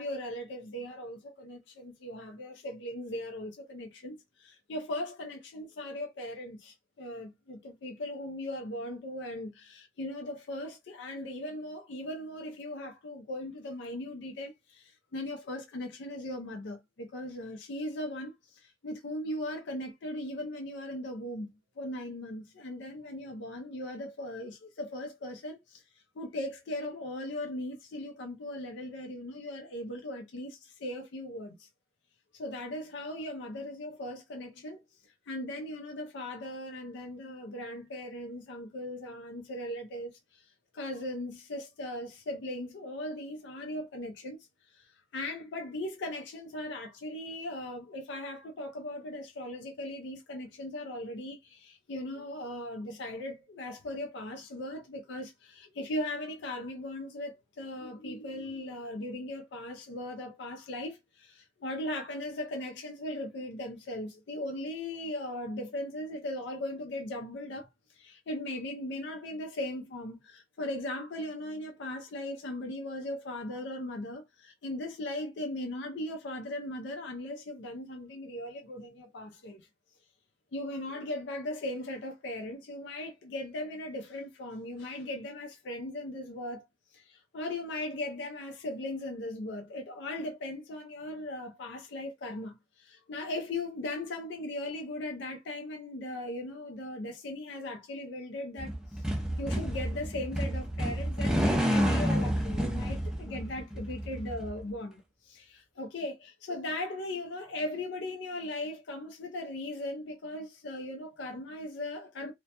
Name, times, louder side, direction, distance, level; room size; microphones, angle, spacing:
voice 1, 0.0-21.5 21.8-25.8 26.2-31.6 32.3-34.8 35.3-40.4 40.7-44.4 44.8-67.7 68.0-79.7 80.5-86.6 86.9-98.7 99.4-112.3, left 1 dB, 65° left, 0.5 m, -38 dB
sound 1, 98.6-104.7, equal, 5° right, 0.4 m, -30 dB
2.1 x 2.1 x 2.8 m
head